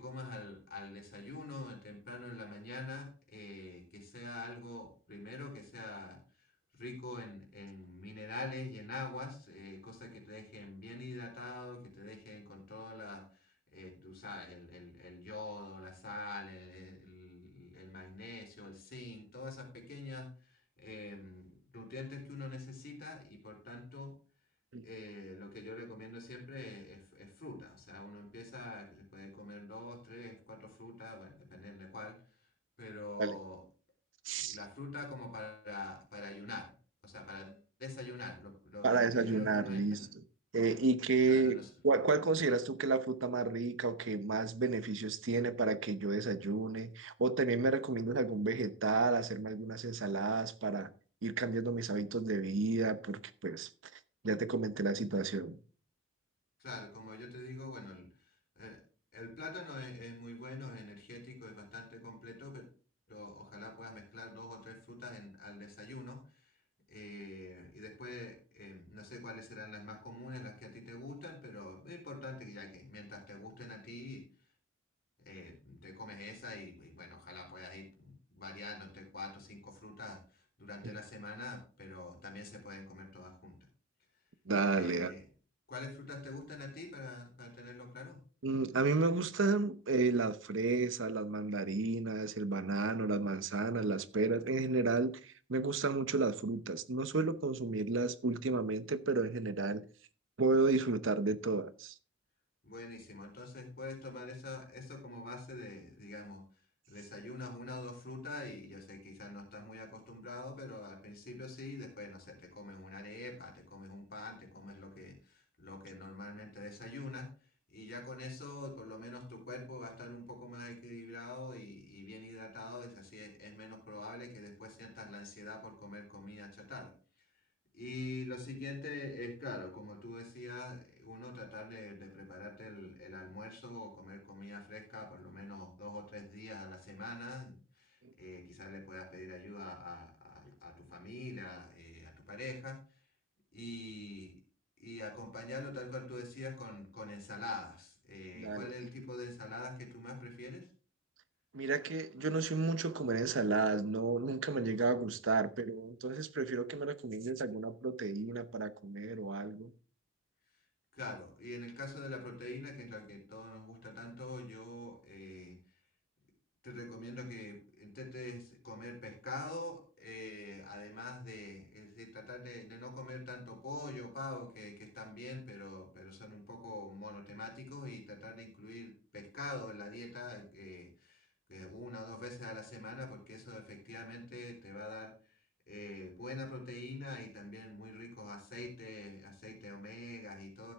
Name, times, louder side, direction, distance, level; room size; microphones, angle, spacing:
voice 1, 0.0-6.2 6.7-24.1 24.8-32.2 32.8-33.6 34.4-36.7 37.0-40.1 41.3-41.7 56.6-58.1 58.6-58.8 59.1-62.6 63.1-66.2 66.9-74.2 75.3-80.2 80.6-83.6 84.7-85.2 85.7-88.2 102.6-106.4 106.9-117.3 117.7-126.9 127.7-142.8 143.5-144.3 144.8-150.7 160.9-165.6 166.6-185.1 185.7-190.7, left 2 dB, 50° left, 4.2 m, -46 dB
voice 2, 34.3-34.6 38.8-40.1 40.5-41.6 41.8-50.9 51.2-53.7 54.2-55.6 80.8-80.9 84.5-85.1 88.4-99.9 100.4-101.9 138.0-138.1 148.3-148.7 151.5-159.7, right 3 dB, 75° right, 0.9 m, -32 dB
14.5 x 7.9 x 3.6 m
head